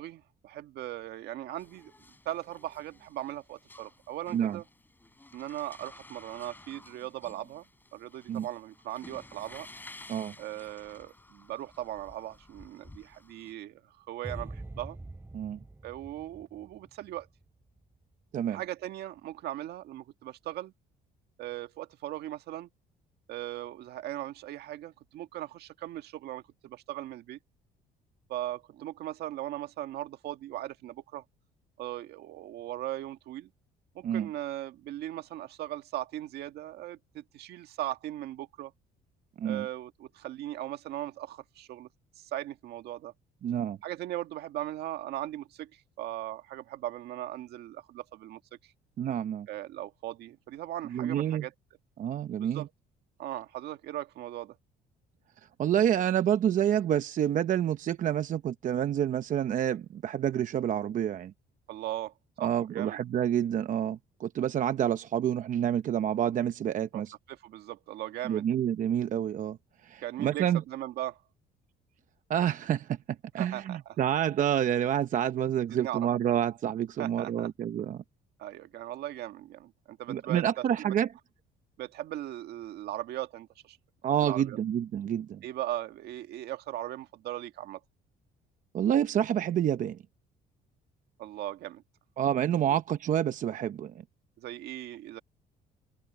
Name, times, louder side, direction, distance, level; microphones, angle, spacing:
voice 1, 0.0-1.9 2.3-4.6 5.3-7.7 7.9-9.7 10.4-15.0 15.8-17.3 18.5-20.7 21.4-22.7 23.3-27.4 28.3-31.2 31.8-33.5 34.0-38.7 39.4-41.9 42.2-43.1 43.8-48.7 49.5-51.5 52.4-52.7 53.2-54.6 61.7-62.1 62.4-63.0 66.9-67.0 67.3-68.5 70.0-71.2 73.4-74.0 75.7-76.1 77.0-77.5 78.4-80.9 81.8-83.8 84.2-84.6 85.4-87.8 91.2-91.8 92.7-92.8 94.4-95.2, right 14 dB, 75° right, 1.7 m, -38 dB
sound 1, 1.6-13.5, left 2 dB, 10° left, 3.7 m, -53 dB
sound 2, 14.2-17.4 17.7-18.0, right 2 dB, 15° right, 6.2 m, -44 dB
voice 2, 43.4-43.8 49.0-49.5 50.9-51.5 52.0-52.7 55.6-61.3 62.4-67.1 68.2-69.6 69.8-70.6 72.3-73.0 73.3-78.0 80.1-81.1 84.0-85.4 88.7-90.0 92.2-93.9, right 10 dB, 50° right, 0.8 m, -28 dB
cardioid pair, 110°, 17 cm